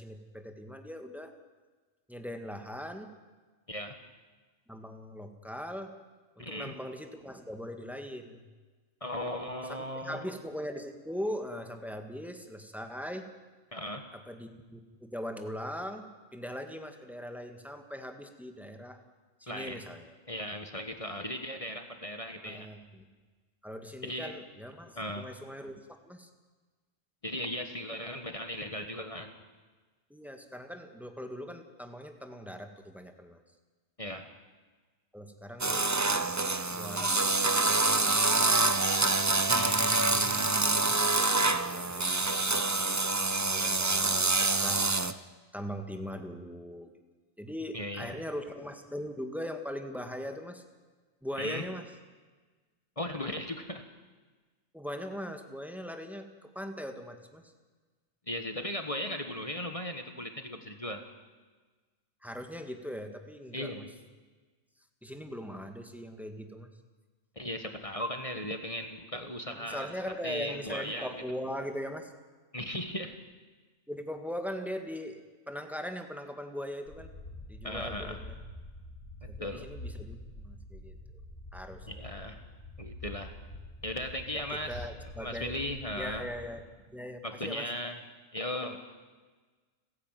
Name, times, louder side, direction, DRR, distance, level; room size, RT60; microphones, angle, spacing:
voice 1, 0.0-1.3 2.1-3.1 4.7-5.9 6.4-8.5 9.6-13.3 14.1-16.0 16.3-19.0 19.4-20.1 22.4-23.1 23.6-26.3 30.1-33.4 35.1-36.2 36.7-38.7 40.8-45.0 45.5-46.9 47.4-50.6 51.2-51.9 54.7-57.4 62.2-63.8 65.0-66.7 69.6-72.1 73.9-75.2 75.5-77.1 77.5-78.4 79.3-81.0 81.5-82.0 84.3-85.5 85.9-86.6 86.9-87.7, equal, ahead, 5 dB, 1.7 m, -40 dB
voice 2, 6.4-6.7 9.0-10.2 13.7-14.0 19.5-19.9 20.3-22.7 24.0-24.3 25.0-25.3 27.2-29.3 34.0-34.3 39.5-41.0 47.7-48.2 51.4-51.6 53.0-53.8 58.3-61.0 63.5-63.9 67.3-69.9 70.2-71.1 72.5-73.2 77.6-78.2 79.2-79.6 81.9-82.4 82.8-83.3 83.8-84.9 85.2-86.3 87.2-88.0 88.3-88.8, left 1 dB, 25° left, 6 dB, 1.5 m, -37 dB
sound 1, 35.6-45.1, right 3 dB, 20° right, 0.4 m, -26 dB
sound 2, 76.9-86.6, left 1 dB, 80° left, 4.3 m, -46 dB
30.0 x 10.5 x 9.3 m, 1.3 s
omnidirectional pair, 1.4 m